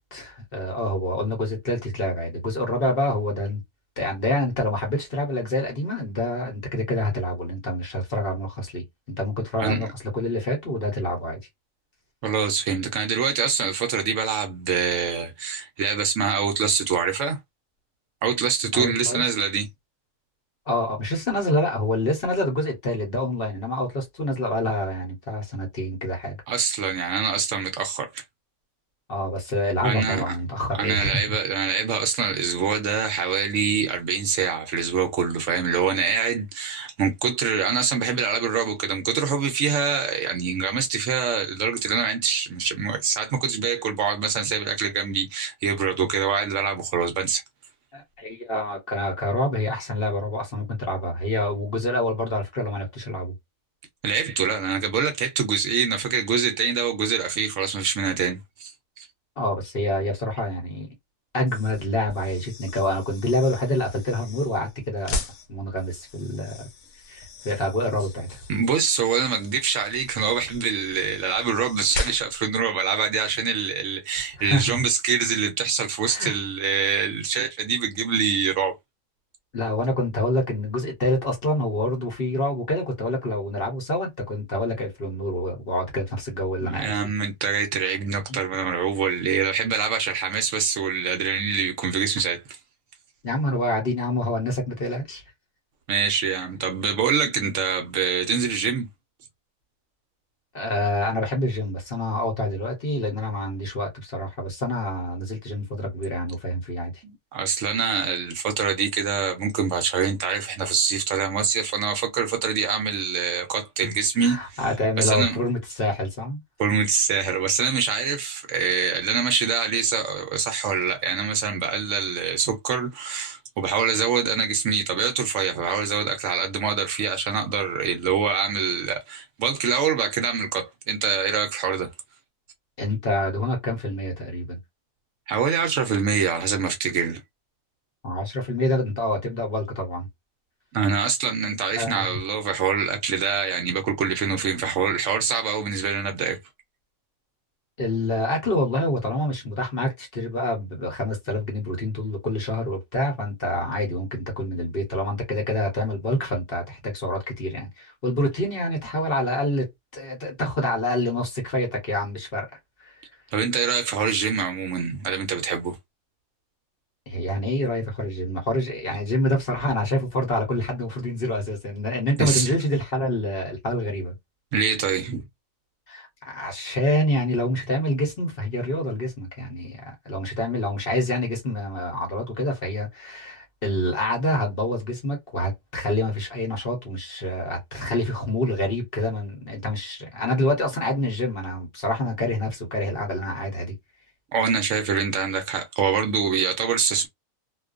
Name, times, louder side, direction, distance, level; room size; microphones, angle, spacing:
voice 1, 0.1-3.6 4.0-9.9 10.1-11.4 18.7-19.2 20.7-26.4 29.1-31.1 47.9-53.3 59.4-60.9 61.3-65.2 65.5-66.6 67.1-68.4 74.4-74.8 76.0-76.3 79.5-86.9 88.3-88.4 93.2-95.2 100.5-107.0 113.8-113.9 114.2-116.4 132.8-134.6 138.0-140.1 141.8-142.2 147.8-159.7 159.9-162.5 162.8-162.9 167.1-174.2 175.9-176.1 176.3-193.7, left 1 dB, 50° left, 1.0 m, -27 dB
voice 2, 12.2-17.4 18.2-19.7 26.5-28.2 29.8-30.4 30.7-47.4 54.0-59.1 68.5-78.7 86.6-92.4 95.9-98.9 107.0-114.6 115.0-115.4 116.6-131.9 135.3-137.2 140.7-146.4 163.3-165.8 172.2-172.5 174.5-175.2 194.3-197.1, right 6 dB, 65° right, 0.9 m, -25 dB
sound 1, 61.4-72.6, left 2 dB, 80° left, 1.0 m, -38 dB
2.5 x 2.2 x 2.4 m
omnidirectional pair, 1.4 m